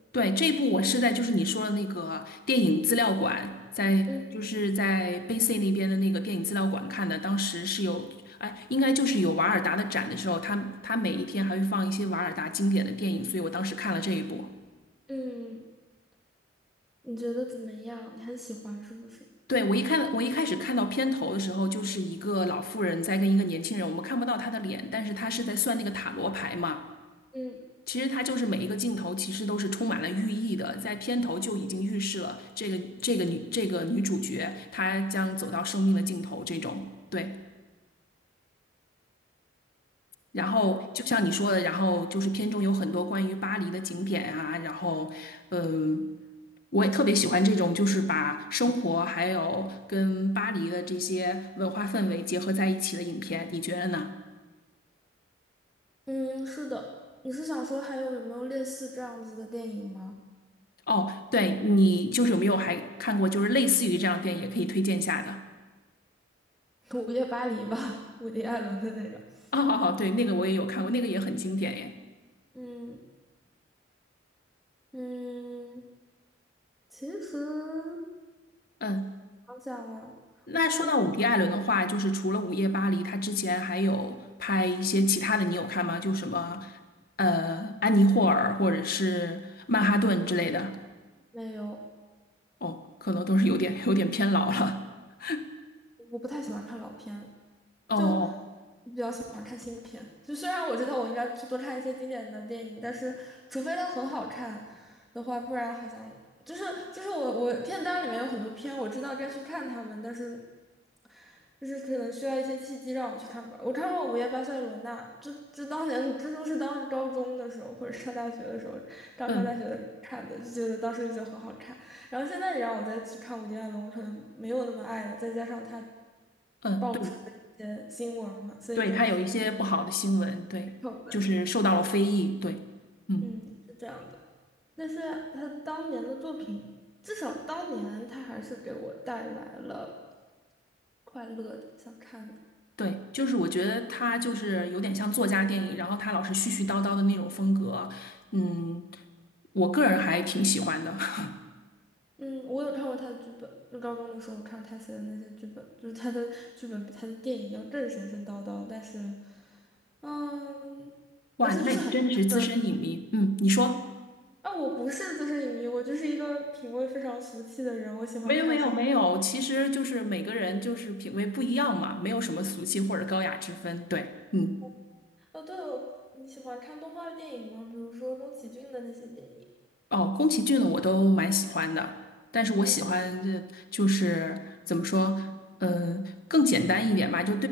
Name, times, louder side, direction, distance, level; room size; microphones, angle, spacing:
voice 1, 0.1-14.5 19.5-26.8 27.9-37.3 40.3-46.1 46.7-54.1 60.9-65.4 69.5-71.9 78.8-79.0 80.5-86.7 87.2-90.8 92.6-94.8 95.2-95.5 97.9-98.3 119.3-119.5 126.6-127.1 128.8-130.7 131.1-132.6 133.1-133.3 142.8-148.9 149.5-151.4 161.4-163.9 168.2-174.6 179.9-182.0 182.3-185.3 185.6-187.5, left 1 dB, 55° left, 1.9 m, -27 dB
voice 2, 15.1-15.6 17.0-19.2 27.3-27.6 40.7-40.8 56.1-56.9 57.2-60.1 66.8-69.2 72.5-73.0 74.9-75.8 76.9-78.0 79.5-80.1 80.6-81.0 91.3-91.8 96.0-97.3 98.0-98.2 98.9-106.2 106.5-110.4 111.1-125.9 126.8-127.1 127.6-129.0 130.8-131.2 133.2-134.1 134.8-136.7 137.0-139.9 141.1-142.3 152.2-159.6 160.0-160.9 161.4-161.9 162.3-162.5 164.4-168.7 175.3-175.9 176.1-179.4 182.5-182.8, equal, ahead, 2.7 m, -35 dB
23.0 x 20.5 x 8.8 m
head